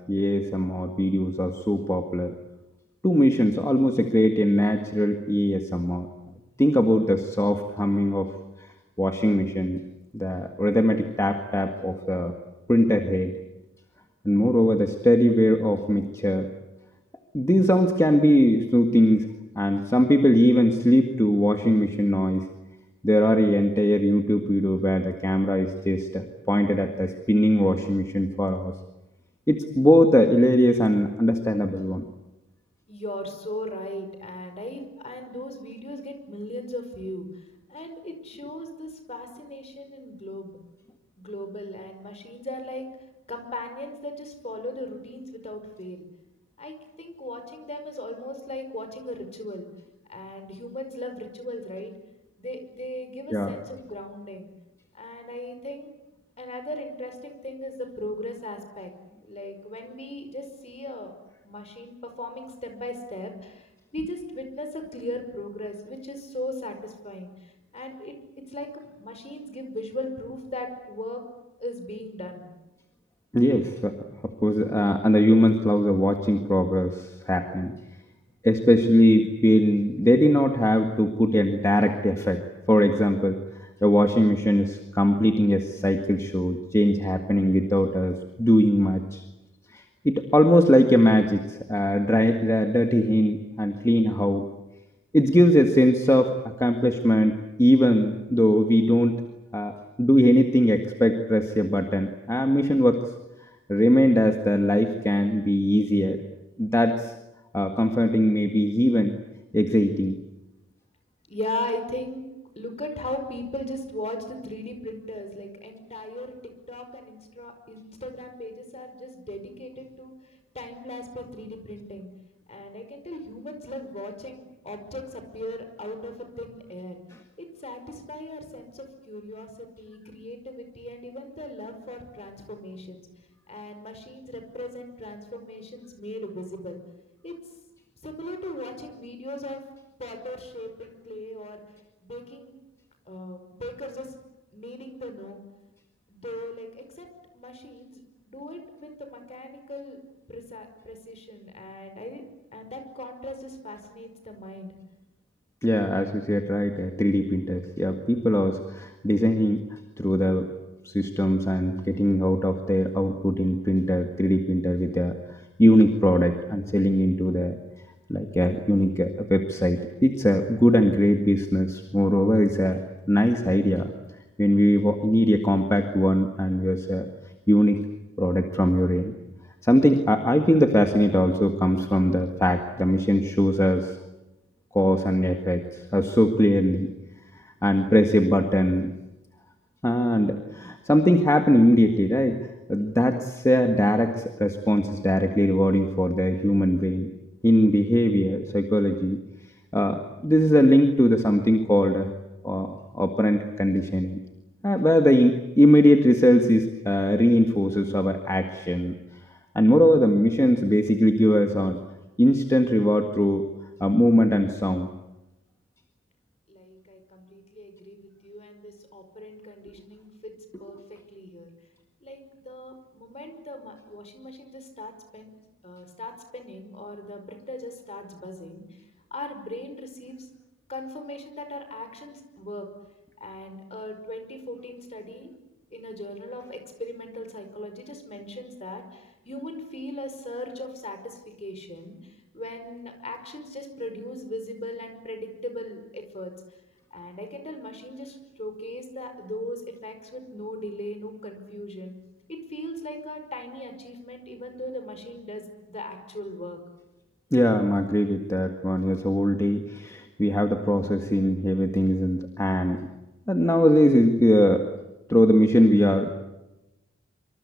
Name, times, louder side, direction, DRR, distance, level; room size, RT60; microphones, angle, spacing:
voice 1, 0.0-2.3 3.0-6.1 6.6-8.3 9.0-9.8 10.1-12.3 12.7-13.3 14.2-16.5 17.3-19.3 19.6-22.5 23.0-28.7 29.5-32.0 53.3-53.5 73.3-73.9 74.4-77.7 78.4-82.4 82.7-89.2 89.7-94.4 95.1-99.2 99.5-103.0 103.7-106.2 106.6-107.1 107.5-109.1 109.5-110.2 155.6-159.6 160.0-160.5 160.8-167.6 168.1-172.8 173.1-173.9 174.4-177.1 177.5-177.8 178.2-179.2 179.6-184.0 184.7-186.9 187.6-188.9 189.8-192.4 192.7-197.1 197.4-199.2 199.7-202.1 202.4-204.2 204.6-209.0 209.6-211.8 212.2-213.4 213.8-214.9 257.3-262.8 263.3-264.6 265.1-266.1, equal, 15° left, 4 dB, 1.7 m, -21 dB
voice 2, 32.9-40.6 41.2-42.9 43.3-46.1 46.6-49.7 50.1-51.9 52.4-54.5 54.9-55.9 56.4-58.9 59.2-61.1 61.4-68.1 68.5-71.2 71.6-72.5 111.3-112.2 112.6-116.3 116.7-122.1 122.5-127.0 127.4-133.1 133.5-136.8 137.2-137.3 138.0-139.6 140.0-141.6 142.0-142.5 143.1-144.1 144.5-145.4 146.1-147.1 147.3-148.0 148.3-150.0 150.3-152.2 152.5-154.8 216.5-220.3 220.6-221.5 222.0-225.3 225.6-228.6 229.1-230.3 230.7-232.7 233.2-235.3 235.7-246.3 246.9-251.9 252.3-255.4 255.7-256.6, left 1 dB, 30° left, 8 dB, 5.5 m, -38 dB
26.0 x 26.0 x 8.5 m, 0.96 s
head